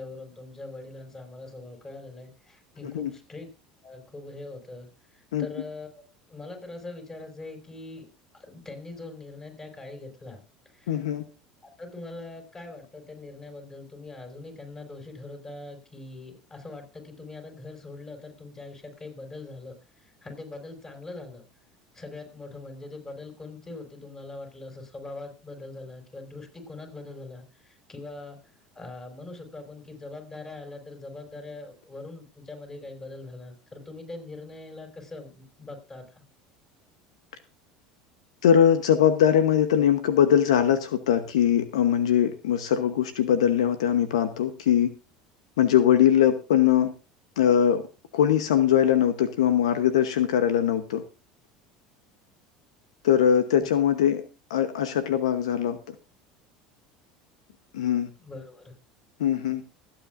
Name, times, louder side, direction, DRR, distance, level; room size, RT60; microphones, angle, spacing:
voice 1, 0.0-3.5 3.8-6.0 6.3-8.1 8.3-10.4 10.7-11.0 11.6-21.4 21.9-36.2 53.5-53.7 58.2-58.7, left 2 dB, 20° left, 3 dB, 5.7 m, -42 dB
voice 2, 10.9-11.2 38.4-44.9 45.6-46.9 47.4-47.8 48.1-51.0 53.0-54.2 54.5-55.8 57.7-58.1 59.2-59.6, left 9 dB, 85° left, 10 dB, 1.0 m, -21 dB
25.5 x 8.8 x 2.6 m, 0.31 s
hypercardioid pair, 85°, 3 cm